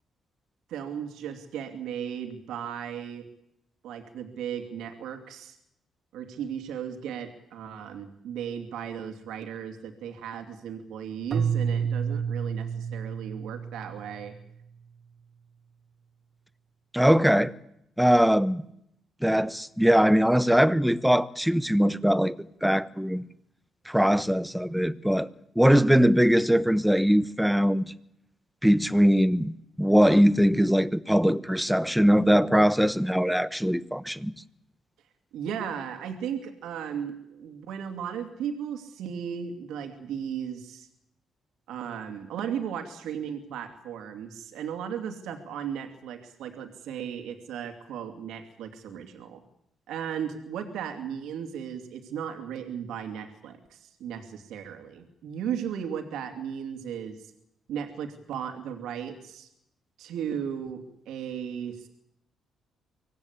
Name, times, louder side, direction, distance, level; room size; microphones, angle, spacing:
voice 1, 0.7-3.3 3.8-5.6 6.1-14.4 35.3-40.9 41.7-49.4 49.9-57.3 57.7-59.5 60.0-61.9, right 8 dB, 85° right, 2.8 m, -36 dB
Keyboard (musical), 11.3-14.4, right 7 dB, 45° right, 1.0 m, -30 dB
voice 2, 16.9-17.5 18.0-18.6 19.2-22.3 22.6-23.3 23.9-25.3 25.5-27.9 28.6-34.3, equal, ahead, 1.1 m, -21 dB
25.0 x 17.5 x 8.5 m
cardioid pair, 90°, 0 cm